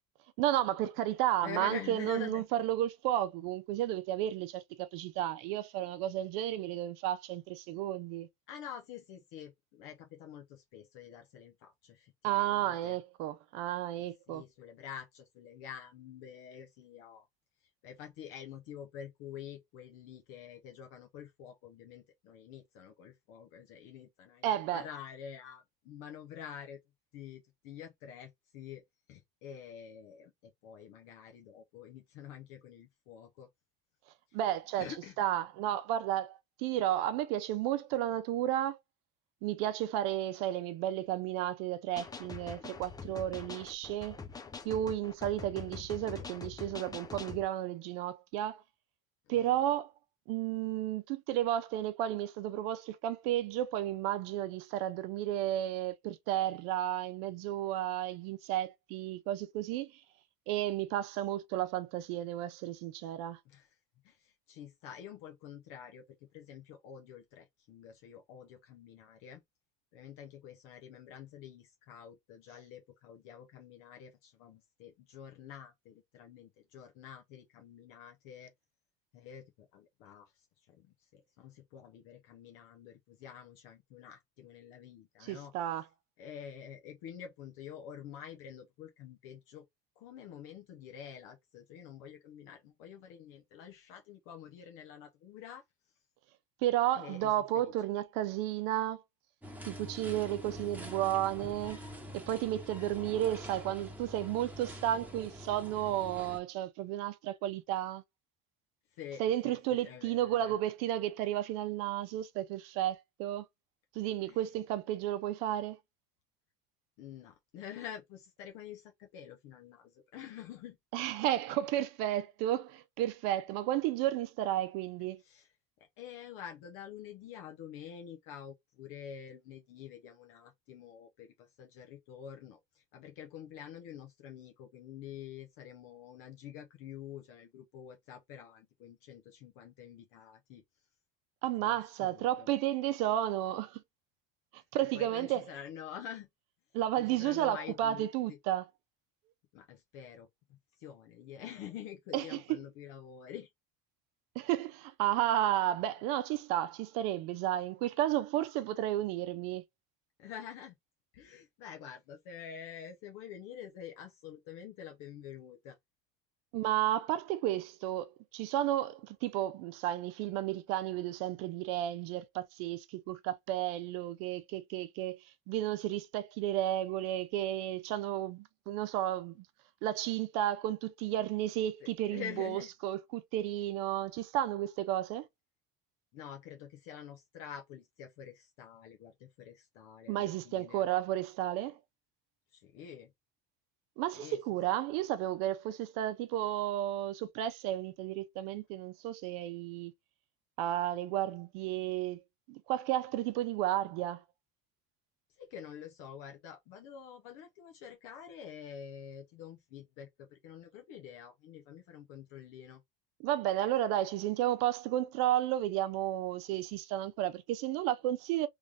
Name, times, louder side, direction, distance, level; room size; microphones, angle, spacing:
voice 1, 0.4-8.3 12.2-14.4 24.4-24.8 34.3-34.9 35.2-38.8 39.4-44.2 44.6-48.6 49.3-49.9 50.3-59.9 60.5-63.4 85.2-85.8 96.6-99.0 99.7-101.8 102.1-108.0 109.2-113.5 114.0-115.8 120.9-125.2 141.4-143.8 144.5-145.4 146.7-148.6 152.1-152.6 154.4-159.6 166.5-179.5 179.8-185.3 190.1-191.8 194.0-199.9 200.6-202.2 202.5-204.2 213.2-218.5, right 13 dB, 70° right, 0.7 m, -32 dB
voice 2, 1.4-2.4 8.5-13.0 14.0-17.3 17.6-26.8 27.1-28.8 29.1-33.5 34.3-34.4 34.8-35.2 49.3-49.6 63.4-63.8 64.0-66.0 66.3-69.4 69.9-78.5 79.1-80.9 81.1-85.5 86.2-89.7 90.0-95.6 96.9-97.7 108.9-110.5 114.2-114.5 117.0-120.8 125.2-125.5 125.8-140.6 141.6-142.5 144.9-146.3 146.9-148.4 149.5-153.5 160.2-160.8 161.1-165.8 181.8-182.7 186.1-190.8 192.5-193.1 194.1-194.4 205.4-212.8, left 9 dB, 65° left, 0.9 m, -48 dB
sound 1, 42.0-47.4, left 5 dB, 10° left, 0.4 m, -44 dB
sound 2, 99.4-106.4, equal, 5° right, 1.0 m, -46 dB
3.3 x 2.5 x 3.4 m
cardioid pair, 130°, 34 cm